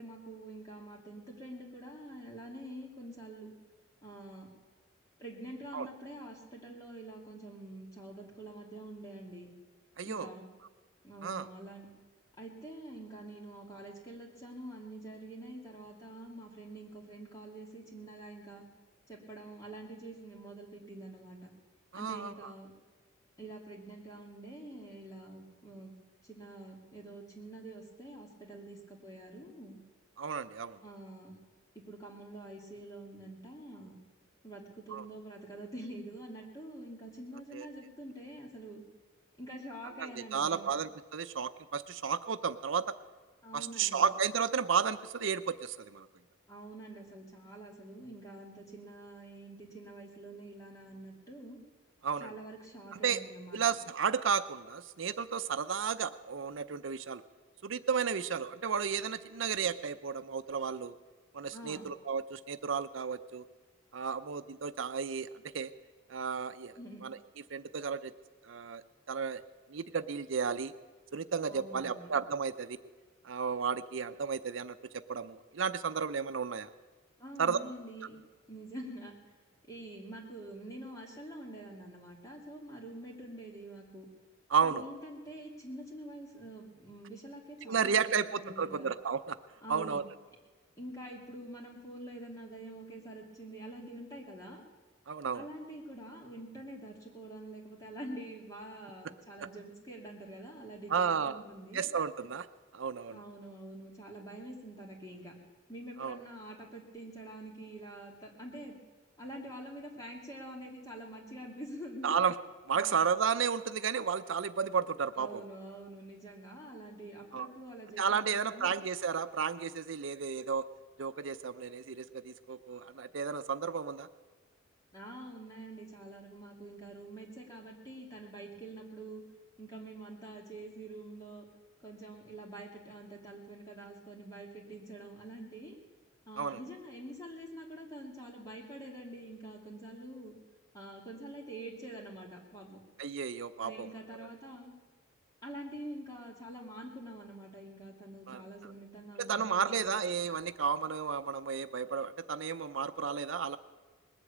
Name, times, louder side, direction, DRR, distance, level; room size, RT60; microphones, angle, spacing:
voice 1, 0.0-3.5 4.0-4.5 5.2-9.5 10.0-10.5 11.0-11.9 12.4-18.6 19.1-21.5 21.9-22.7 23.4-25.9 26.2-29.8 30.8-31.4 31.7-34.0 34.4-38.8 39.4-40.8 43.4-44.1 46.5-51.6 52.2-53.6 61.5-61.9 66.8-67.1 71.5-72.1 77.2-78.2 78.5-79.1 79.7-84.1 84.6-88.9 89.6-90.0 90.8-94.6 95.3-101.8 103.1-105.4 105.7-108.7 109.2-112.2 112.7-113.0 115.2-118.8 124.9-129.2 129.6-131.5 131.8-135.8 136.3-140.3 140.7-142.8 143.6-144.7 145.4-150.0, right 1 dB, 15° left, 0 dB, 2.7 m, -46 dB
voice 2, 10.0-10.3 11.2-11.5 21.9-22.3 30.2-30.8 34.9-35.0 37.5-37.7 40.0-43.0 43.5-46.1 52.0-52.3 52.9-53.2 53.5-57.2 57.6-60.9 61.3-63.4 63.9-65.3 65.5-65.7 66.1-66.7 67.0-67.2 67.5-68.1 68.4-69.4 69.7-70.7 71.1-72.8 73.2-76.7 77.4-77.6 84.5-84.9 87.7-89.4 89.7-90.0 95.1-95.4 100.9-101.4 101.7-102.5 102.7-103.2 106.0-106.2 112.0-112.4 112.7-115.4 117.3-117.5 118.0-120.7 121.0-124.1 136.4-136.6 143.0-143.9 148.3-148.7 149.2-153.6, right 6 dB, 75° right, 11 dB, 0.6 m, -33 dB
20.0 x 8.2 x 8.6 m, 1.4 s
head